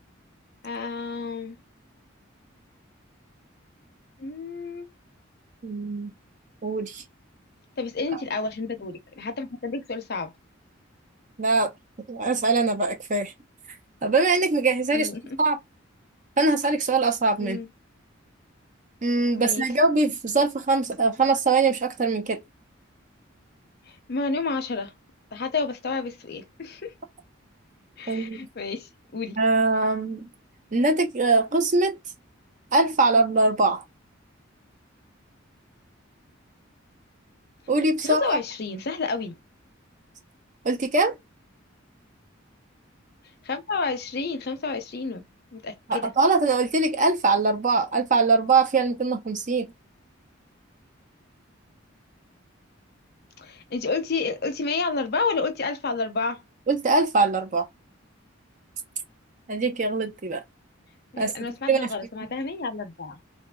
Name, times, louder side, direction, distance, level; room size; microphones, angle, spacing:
voice 1, 0.6-1.6 4.2-4.9 7.8-10.3 14.9-15.4 17.4-17.7 19.4-19.6 23.9-24.9 25.3-26.9 28.0-29.4 38.0-39.4 43.4-46.1 53.4-56.4 61.1-63.2, left 4 dB, 50° left, 0.7 m, -30 dB
voice 2, 5.6-6.1 6.6-7.0 8.1-8.2 11.4-11.7 12.1-13.3 14.0-15.1 15.4-15.6 16.4-17.6 19.0-22.4 28.1-28.4 29.4-30.3 30.7-32.0 32.7-33.8 37.7-38.4 40.6-41.2 45.9-49.7 56.7-57.7 59.5-60.4 61.2-61.3 61.7-61.9, right 3 dB, 40° right, 0.6 m, -22 dB
3.9 x 2.5 x 2.2 m
head